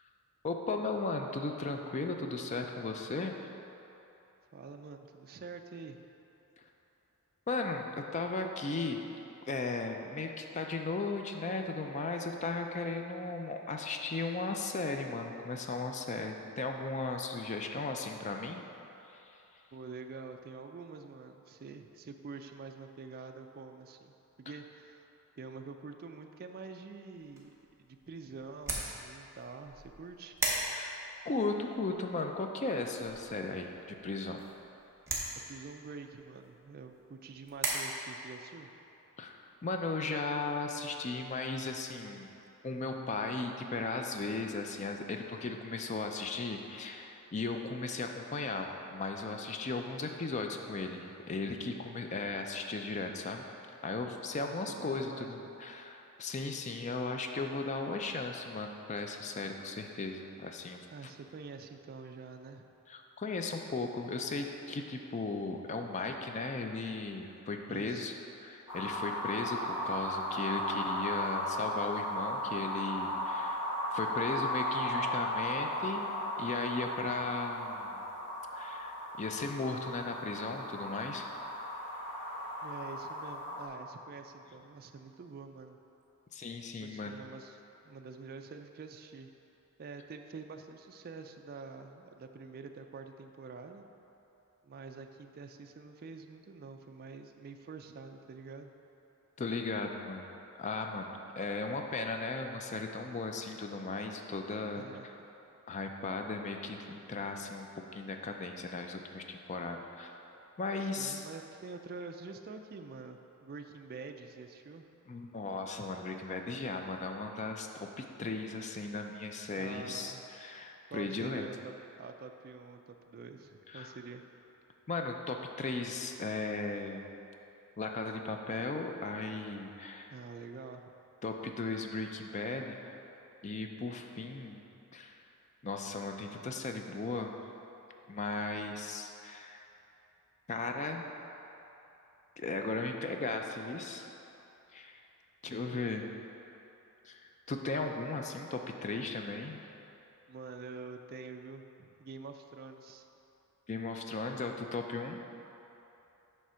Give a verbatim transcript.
Opa, meu mano, tudo tranquilo, tudo certo com você? Fala, mano, tudo certo e aí? Mano, eu tava aqui, é, meio que tá de noite, né, tudo mais, eu tava querendo assistir uma série, mano, começar uma série. Tem alguma sugestão assim pra mim? Pô, legal, tem algumas, mano. Você você curte mais uma pegada como assim? Porque tem uma que eu curto muito que é mais de, de prisão, assim, e tal. Você curte? Curto, curto, mano. Qual que é essa série aí de prisão? É Prison Break, mano. Eu curti demais pra assistir, você já assistiu? Mano, eu já assisti, mas assim, o meu pai, tipo, era às vezes, assim, às- ele porque ele começou a assistir e eu comecei a acompanhar, mas eu assisti alguns episódios com ele. Ele que come, é, assistia direto, sabe? Aí eu sei algumas Ah, da coisas, hora. tudo. Sim, sim, eu acho que eu vou dar uma chance, mano, pra essa série, com certeza. Assim, Ah, você conhece então já, né? conheço um pouco. Eu sei que, tipo, é o Mike, né? Ele foi preso. Isso. Ele foi preso por causa que ele queria salvar o irmão, que ele foi preso meio que injustamente e aí ia pra. Ia ser morto, né, na prisão e tudo mais. É, isso mesmo. Ah, você conhece então. Nossa, é muito boa, mano. Sim, Tipo sim, assim, é uma, mano. uma das melhores séries que eu já assisti. É, teve, fez bastante sucesso da, da primeira até a quarta temporada, mas a quinta e a sexta não fez muito não, foi mais meio forçado, tá ligado? Tô ligado, mano. Ah, mano, é uma pena, né? Uma série tão boa assim, tudo mais, toda É, hypada, meio que entrar assim um pouquinho em decadência nas últimas temporadas. sim, Mas, mas tem outra sugestão aqui, mano. Breaking Bad, você assistiu? nossa, mano, Breaking Bad já, mano, é uma das top três assim, das minhas Ah, séries lá. Qual que seria a prediletas. top, a top um, top dois? Qual seria? Mano, top três é. La Casa de Papel, aí Ah, legal. top dois Breaking Bad, e por fim, nossa, mano, tem tanta série boa, mas, cara, é, agora me pegasse, isso? Deixa eu ver. Tu tem algum assim, top três também? Mano, eu tenho, viu? Game of Thrones. Game of Thrones é o teu top um?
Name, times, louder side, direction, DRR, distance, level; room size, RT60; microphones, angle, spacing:
voice 1, 0.4-3.5 7.5-9.0 9.5-18.6 19.1-19.2 30.7-30.9 31.2-34.4 39.2-42.3 42.6-53.4 53.8-60.8 62.9-68.1 68.4-76.1 76.4-78.1 78.5-81.3 86.3-87.2 99.4-104.8 105.7-110.2 110.6-111.2 115.1-121.5 123.7-124.0 124.9-127.1 127.8-130.2 131.2-132.8 133.4-134.6 134.9-135.2 135.6-137.3 138.1-139.7 140.5-141.1 142.4-144.1 144.7-145.0 145.4-146.1 147.0-149.6 153.7-155.2, left 3 dB, 30° left, 4 dB, 0.4 m, -36 dB
voice 2, 4.5-6.0 19.7-25.0 25.4-27.5 27.8-30.3 35.5-38.7 54.4-55.5 60.9-62.7 67.7-68.1 82.6-85.8 86.8-87.6 87.8-89.3 89.8-93.8 94.6-98.7 104.8-105.3 110.8-114.9 119.6-120.2 120.9-121.7 122.0-124.2 130.1-130.9 145.7-145.9 150.3-153.1, right 4 dB, 45° right, 6 dB, 0.3 m, -47 dB
sound 1, 27.1-37.7, right 2 dB, 10° right, 0.8 m, -40 dB
sound 2, 68.7-83.7, left 1 dB, 70° left, 1.2 m, -36 dB
7.6 x 3.3 x 5.6 m, 3.0 s
head